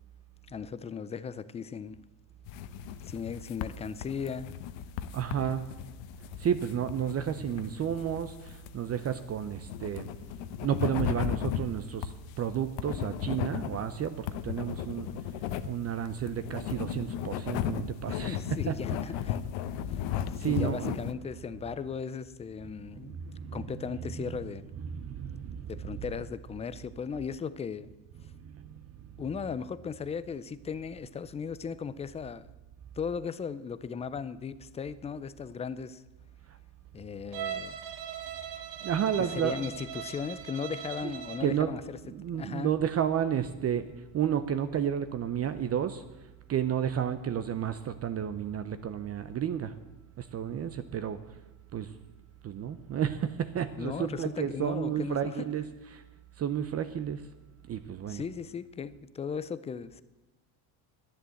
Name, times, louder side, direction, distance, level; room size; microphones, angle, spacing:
voice 1, 0.5-2.0 3.0-4.6 18.1-19.4 19.9-20.0 20.3-23.3 23.5-24.7 25.7-27.9 29.2-32.5 33.0-36.0 36.9-37.8 39.3-42.0 42.3-42.7 53.8-55.5 58.1-60.0, left 6 dB, 15° left, 0.4 m, -37 dB
sound 1, 2.5-21.1, left 10 dB, 75° left, 1.0 m, -36 dB
voice 2, 5.1-5.7 6.4-8.3 8.7-10.1 10.6-12.1 12.4-15.1 15.6-18.8 20.1-21.0 23.0-23.7 24.0-24.2 24.8-25.9 38.8-39.6 41.0-41.1 41.4-41.7 42.0-43.9 44.1-46.0 46.5-49.7 50.2-51.2 51.7-51.9 52.4-55.6 55.9-56.0 56.4-57.2 57.7-58.2, right 9 dB, 35° right, 0.7 m, -31 dB
Bowed string instrument, 37.3-41.5, right 9 dB, 80° right, 2.1 m, -40 dB
11.5 x 10.0 x 7.7 m
cardioid pair, 125°, 44 cm